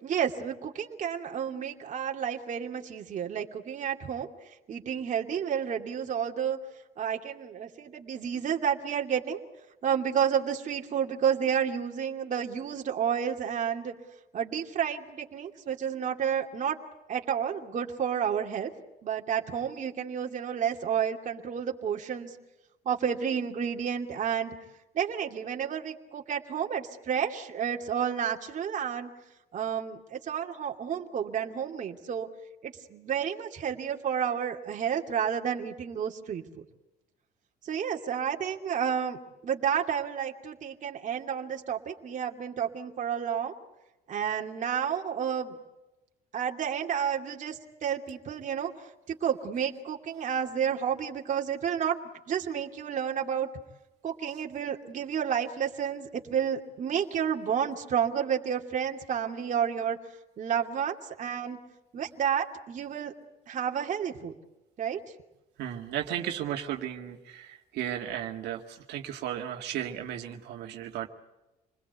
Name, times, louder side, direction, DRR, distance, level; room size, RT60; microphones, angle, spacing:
voice 1, 0.0-6.6 7.0-9.4 9.8-13.9 14.3-16.8 17.1-18.7 19.0-22.3 22.8-24.6 24.9-29.1 29.5-32.3 32.6-36.6 37.6-43.6 44.1-45.6 46.3-48.7 49.1-52.0 52.3-53.5 54.0-60.0 60.4-61.6 61.9-63.1 63.5-64.3 64.8-65.0, right 8 dB, 50° right, 2 dB, 2.6 m, -31 dB
voice 2, 65.6-71.1, right 10 dB, 80° right, 2 dB, 2.1 m, -35 dB
28.0 x 20.5 x 8.2 m, 0.99 s
cardioid pair, 110°, 17 cm